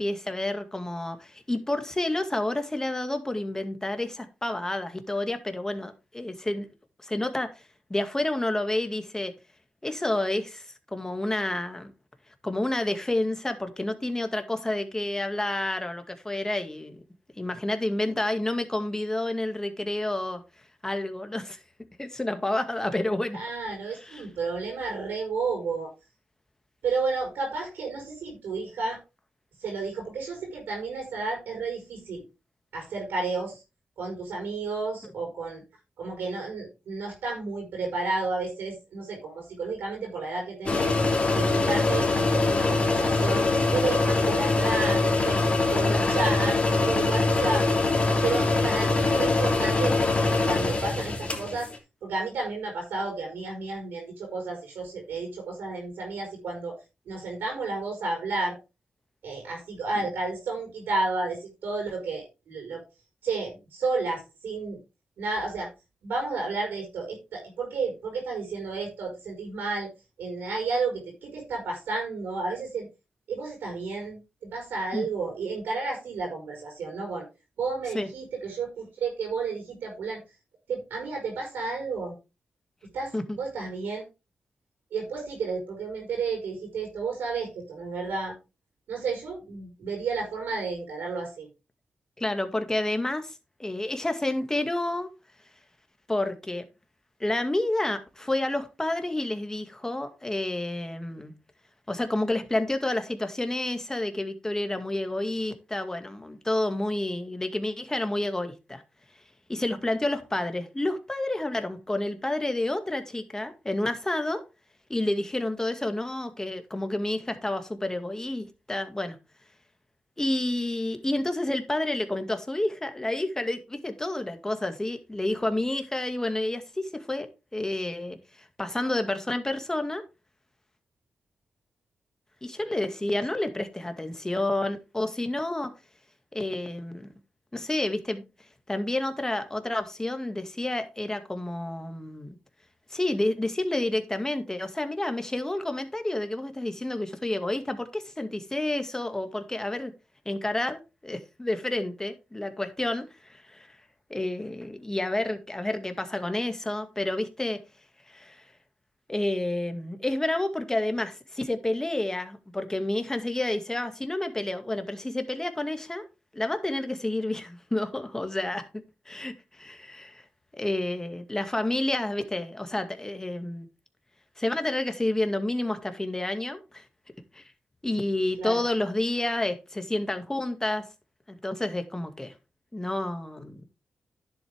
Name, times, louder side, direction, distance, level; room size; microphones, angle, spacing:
voice 1, 0.0-6.7 7.0-7.6 7.9-9.3 9.8-11.9 12.4-17.0 17.4-20.4 20.8-21.6 22.0-23.4 23.9-24.3 45.9-46.1 59.9-60.1 74.9-75.1 77.9-78.1 83.1-83.4 92.2-95.1 96.1-96.6 97.2-101.3 101.9-108.8 109.5-114.4 114.9-119.2 120.2-128.2 128.6-130.0 132.4-135.7 136.3-137.1 137.5-138.2 138.7-142.4 142.9-149.9 150.3-153.7 154.1-157.6 158.1-158.4 159.1-166.1 166.3-168.6 169.1-170.2 170.5-173.7 174.4-176.8 177.3-177.4 177.8-180.9 181.3-182.3 182.7-183.6, left 1 dB, 15° left, 2.1 m, -29 dB
voice 2, 23.3-25.9 26.8-29.0 29.6-32.2 32.7-33.6 34.0-35.6 36.0-40.9 41.4-45.4 45.7-47.8 48.2-49.9 50.4-51.7 52.0-56.8 57.1-58.6 59.2-62.8 63.2-64.8 65.2-65.7 66.0-69.9 70.2-72.9 73.3-77.2 77.6-80.2 80.7-82.1 82.9-84.0 84.9-88.3 88.9-91.5 178.4-178.7, right 3 dB, 90° right, 4.7 m, -32 dB
sound 1, 40.7-51.8, left 3 dB, 35° left, 3.1 m, -23 dB
10.5 x 8.0 x 3.6 m
cardioid pair, 65°, 3 cm